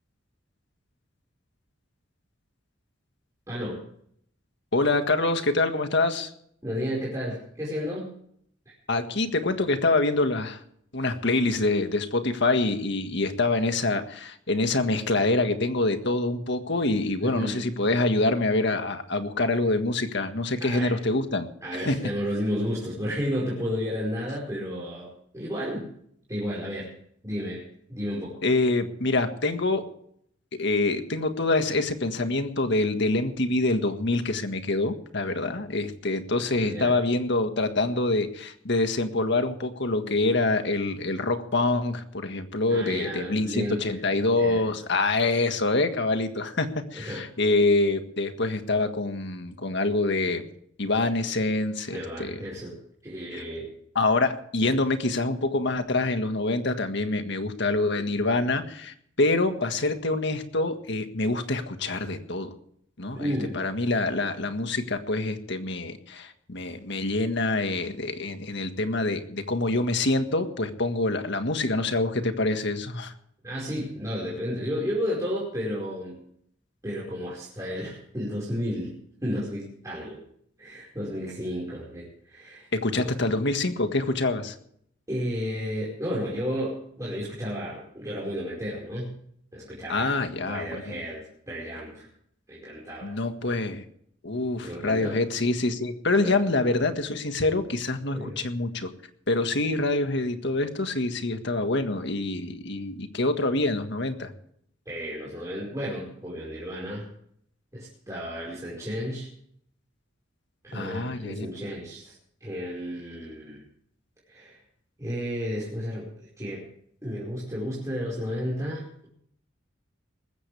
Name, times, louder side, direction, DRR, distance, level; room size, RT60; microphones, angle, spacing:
voice 1, 3.5-3.8 6.6-8.1 8.6-8.7 17.2-17.6 20.6-20.9 21.6-25.9 26.3-26.9 27.2-27.6 27.9-28.4 36.6-37.0 42.7-44.0 44.4-44.6 46.9-47.3 51.9-52.8 53.0-53.7 63.1-63.5 73.4-76.2 76.8-78.9 79.2-80.2 80.6-82.7 82.9-83.1 85.1-89.2 89.5-92.1 92.5-93.1 94.6-95.2 96.2-96.3 98.1-98.4 104.8-107.1 107.7-109.3 110.6-113.6 114.3-114.6 115.0-116.1 116.4-116.6 117.0-119.1, equal, 15° right, -6 dB, 5.0 m, -32 dB
voice 2, 4.7-6.3 8.9-10.6 10.9-21.5 21.8-22.0 28.4-29.9 30.5-50.5 50.8-52.4 53.3-53.4 53.9-62.5 63.0-73.1 82.7-84.5 89.9-91.0 93.0-93.8 94.2-98.9 99.3-104.3 110.7-111.7, left 2 dB, 60° left, 7 dB, 1.7 m, -26 dB
20.0 x 15.5 x 3.4 m, 0.66 s
head